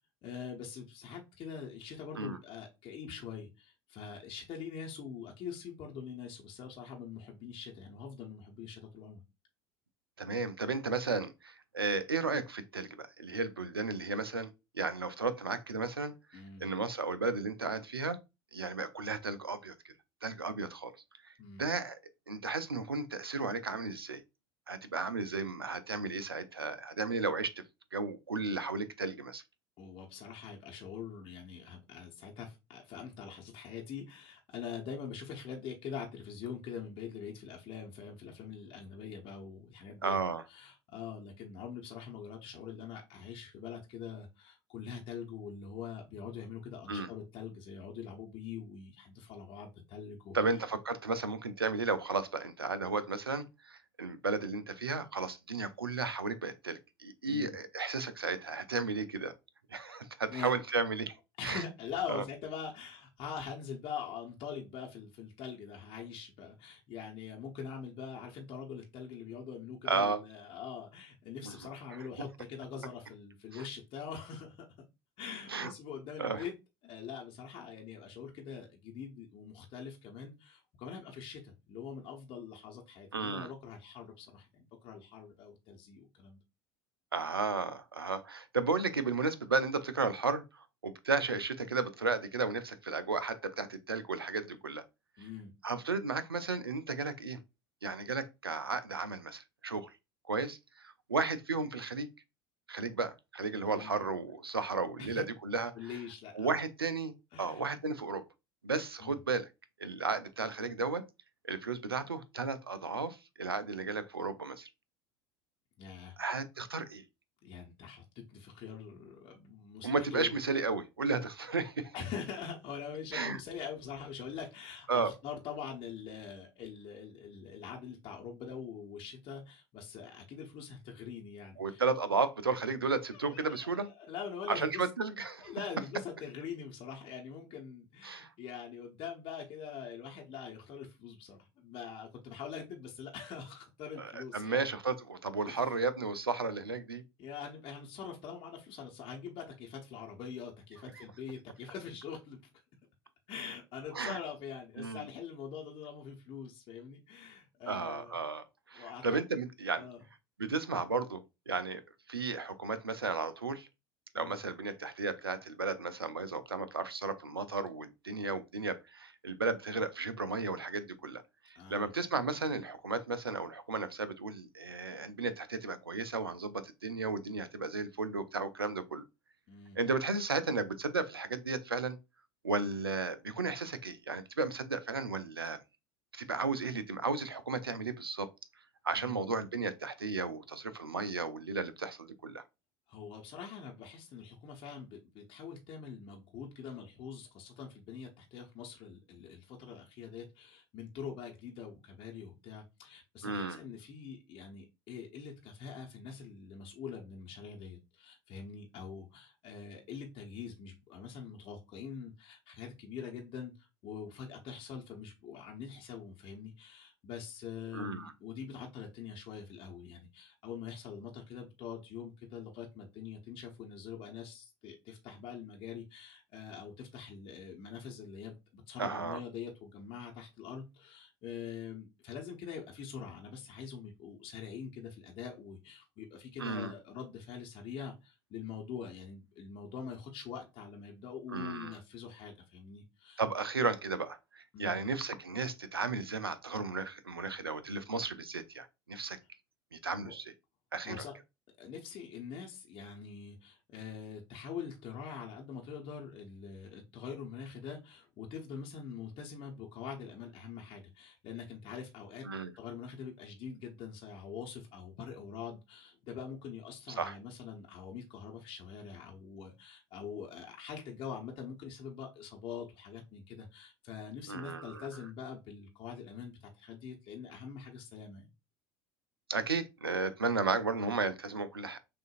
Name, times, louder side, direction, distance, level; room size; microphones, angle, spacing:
voice 1, 0.2-9.2 16.3-16.7 21.4-21.6 29.8-40.2 40.5-50.4 57.3-57.6 60.3-60.5 61.4-74.6 75.2-76.5 76.8-86.4 95.2-95.5 103.7-104.0 105.0-105.2 105.7-106.6 107.3-107.6 109.0-109.2 115.8-116.4 117.4-120.4 121.9-131.8 133.1-134.9 135.4-144.7 145.5-145.7 147.2-152.4 153.3-158.2 158.7-159.0 159.7-160.0 164.1-164.4 171.5-171.9 179.5-179.8 189.0-189.3 192.9-243.2 244.5-244.8 250.0-250.1 250.8-251.1 251.6-262.3 262.6-278.3, left 7 dB, 45° left, 1.0 m, -44 dB
voice 2, 10.2-14.5 14.7-16.1 16.6-18.2 18.5-19.9 20.2-20.9 21.6-22.0 22.3-24.2 24.7-27.6 27.9-29.4 40.0-40.4 46.9-47.1 50.3-59.3 59.7-61.2 61.4-61.6 62.1-62.2 69.9-70.2 71.4-71.5 73.5-73.6 75.5-75.7 76.2-76.4 83.1-83.5 87.1-94.8 95.6-97.4 97.8-99.9 100.3-102.1 102.7-105.7 106.3-107.1 107.4-108.2 108.6-109.5 109.8-111.1 111.4-114.7 116.2-117.0 119.8-121.9 123.1-123.4 124.9-125.1 131.6-133.9 134.5-135.5 138.0-138.3 144.0-147.0 151.0-151.1 153.9-154.2 154.8-155.1 157.7-159.9 160.4-161.8 162.1-163.7 164.1-179.0 179.8-182.0 182.4-185.6 186.1-188.3 188.8-192.4 203.2-203.6 217.7-218.1 228.8-229.2 236.4-236.7 241.3-241.7 243.2-249.2 249.7-250.2 250.7-251.0 262.3-262.5 267.0-267.2 274.3-274.9 279.3-281.8, right 4 dB, 85° right, 0.4 m, -34 dB
6.1 x 2.5 x 2.4 m
figure-of-eight pair, 65°, 12 cm